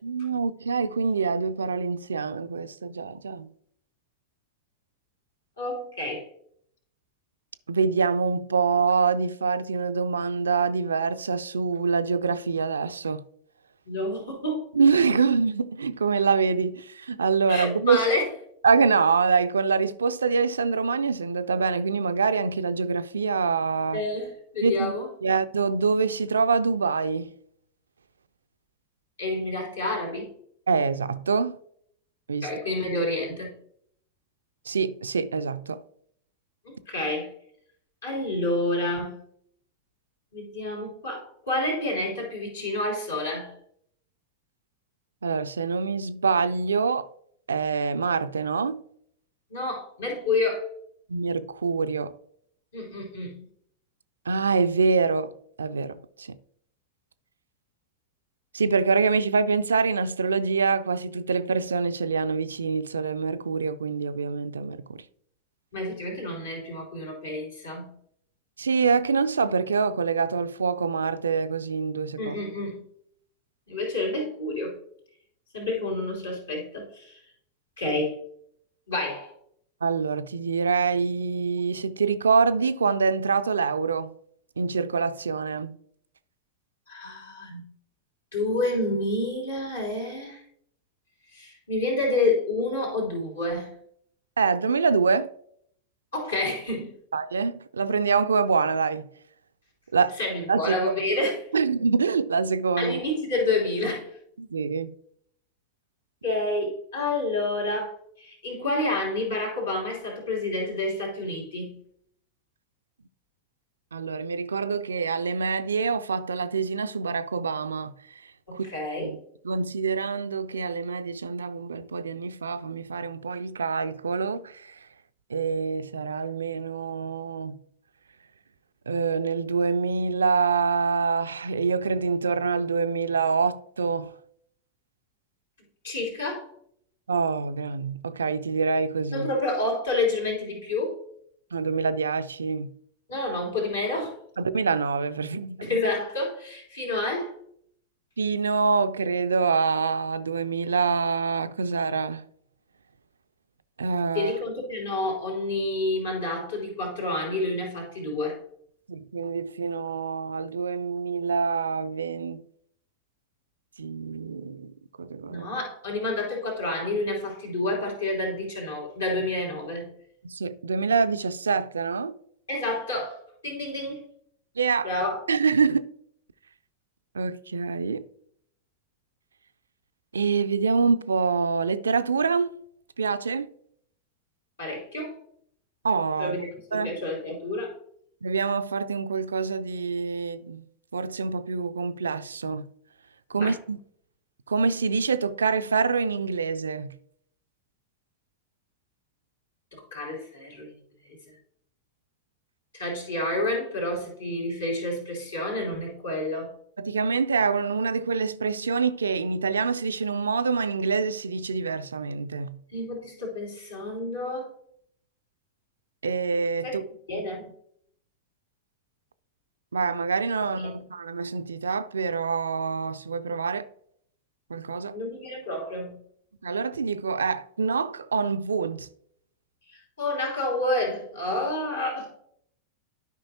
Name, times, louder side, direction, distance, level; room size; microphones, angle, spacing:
voice 1, 0.0-3.5 7.7-13.2 14.7-18.0 18.6-24.0 24.6-25.0 25.2-27.3 30.7-31.6 32.3-32.5 34.7-35.8 45.2-47.1 47.5-48.8 51.1-52.1 54.3-55.3 55.6-56.4 58.5-65.0 68.6-72.4 79.8-84.1 84.6-85.8 94.4-95.3 97.1-99.1 99.9-100.2 100.5-100.9 101.5-103.0 104.4-104.9 113.9-117.9 118.5-118.6 119.0-119.2 119.4-124.7 125.3-127.6 128.9-134.1 137.1-139.3 141.5-142.7 144.4-145.6 148.2-152.2 153.8-154.4 158.9-162.4 163.8-164.7 165.0-165.5 170.2-172.1 174.6-174.9 175.3-175.8 177.1-178.1 180.1-182.5 183.0-183.5 185.8-186.4 186.7-187.0 188.2-190.7 190.9-192.7 193.3-193.8 194.5-196.9 206.8-212.6 216.0-216.8 219.7-223.7 224.5-225.0 226.4-228.9, right 5 dB, 70° right, 0.4 m, -25 dB
voice 2, 5.6-6.2 13.8-14.6 17.5-18.3 23.9-25.1 29.2-30.3 32.4-33.6 36.6-37.3 38.0-39.2 40.3-43.5 49.5-50.6 52.7-53.4 65.7-67.9 72.2-72.8 73.7-74.7 75.5-77.2 77.8-78.2 78.9-79.3 86.9-87.6 88.3-90.4 91.3-93.7 96.1-96.9 100.2-101.5 102.8-104.1 106.2-111.8 118.5-119.2 135.8-136.5 139.1-141.0 143.1-144.1 145.6-147.3 154.1-158.4 165.3-169.9 172.5-174.0 174.8-175.2 184.6-185.2 186.2-187.8 193.3-193.5 199.7-200.7 201.3-201.4 202.7-206.5 212.7-214.5 216.6-216.8 217.1-217.5 220.6-220.8 224.9-226.0 229.7-232.1, left 2 dB, 70° left, 3.1 m, -29 dB
12.0 x 5.3 x 2.8 m
figure-of-eight pair, 90°, 0 cm